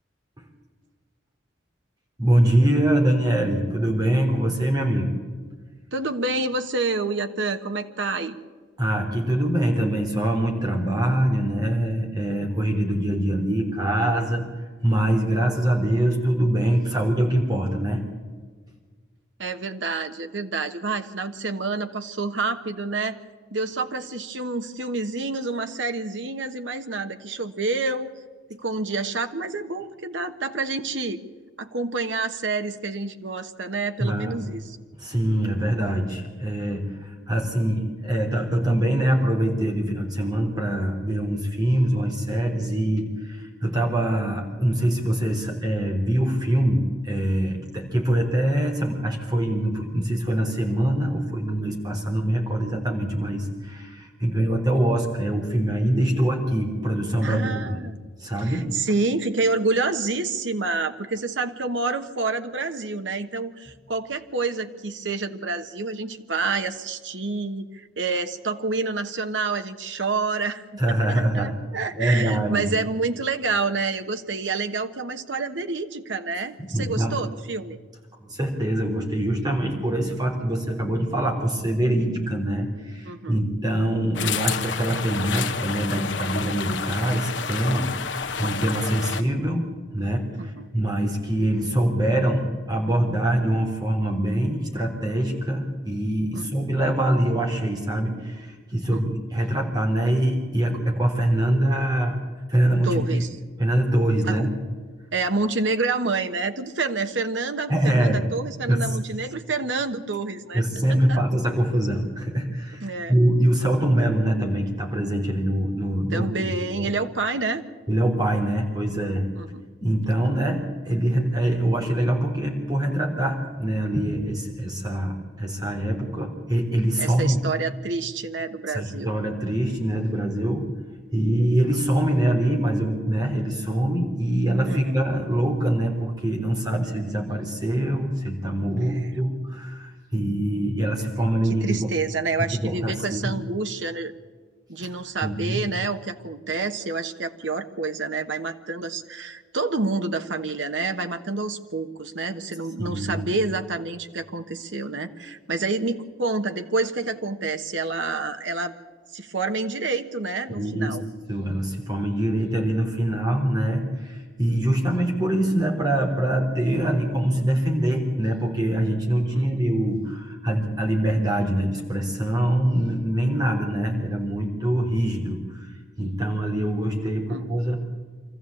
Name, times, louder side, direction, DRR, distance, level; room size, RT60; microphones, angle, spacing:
voice 1, 2.2-5.1 8.8-14.4 14.8-18.0 34.0-34.4 35.0-57.8 58.2-58.7 70.8-71.5 71.9-72.7 76.6-77.2 78.2-89.7 89.9-102.2 102.5-103.2 103.6-104.5 107.7-108.3 108.7-109.0 110.5-116.9 117.9-119.3 119.8-127.4 128.7-130.7 131.1-142.0 142.6-143.3 144.8-144.9 145.2-145.6 152.8-153.3 160.6-161.0 161.3-177.8, right 1 dB, 20° right, 1 dB, 3.8 m, -24 dB
voice 2, 5.9-8.4 19.4-23.2 23.5-28.1 28.5-31.2 31.6-34.8 57.2-58.0 58.4-70.8 71.1-77.8 83.0-83.4 90.4-90.7 96.3-96.6 98.9-99.0 102.8-103.3 104.2-104.5 105.1-110.6 111.1-111.2 112.8-113.2 116.1-117.6 119.3-119.6 127.0-129.1 134.6-135.0 138.8-139.1 141.4-144.1 144.7-158.7 159.1-161.0 169.3-169.4 177.3-177.4, right 3 dB, 85° right, 8 dB, 1.3 m, -28 dB
sound 1, 84.1-89.2, left 6 dB, 80° left, 1.0 m, -30 dB
24.0 x 14.5 x 8.6 m, 1.5 s
head